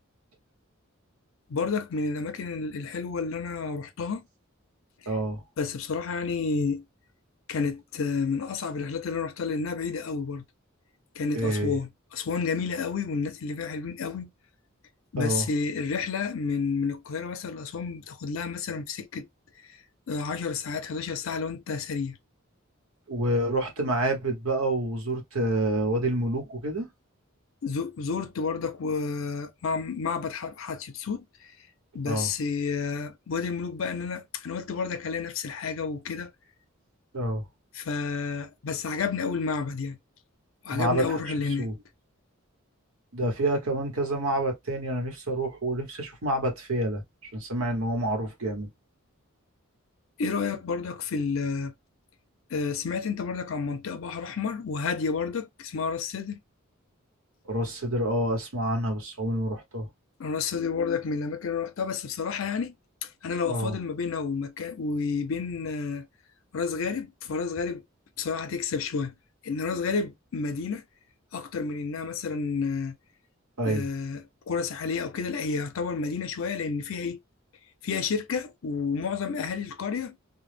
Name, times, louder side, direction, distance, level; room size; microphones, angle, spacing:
voice 1, 1.5-4.2 5.6-6.8 7.5-10.4 11.2-14.3 15.1-19.3 20.1-22.2 27.6-31.3 31.9-36.3 37.7-40.0 40.6-41.7 50.2-51.7 52.5-56.4 60.2-62.8 63.0-66.1 66.5-67.8 68.2-69.1 69.4-70.8 71.3-72.9 73.7-77.2 77.8-80.2, left 5 dB, 70° left, 0.5 m, -30 dB
voice 2, 5.1-5.4 11.3-11.7 15.2-15.5 23.1-26.9 32.0-32.3 37.1-37.4 40.7-41.2 41.6-41.7 43.1-47.0 47.3-48.7 57.4-59.9 63.5-63.7 73.6-73.8, right 1 dB, 85° right, 1.0 m, -28 dB
2.2 x 2.0 x 3.2 m
head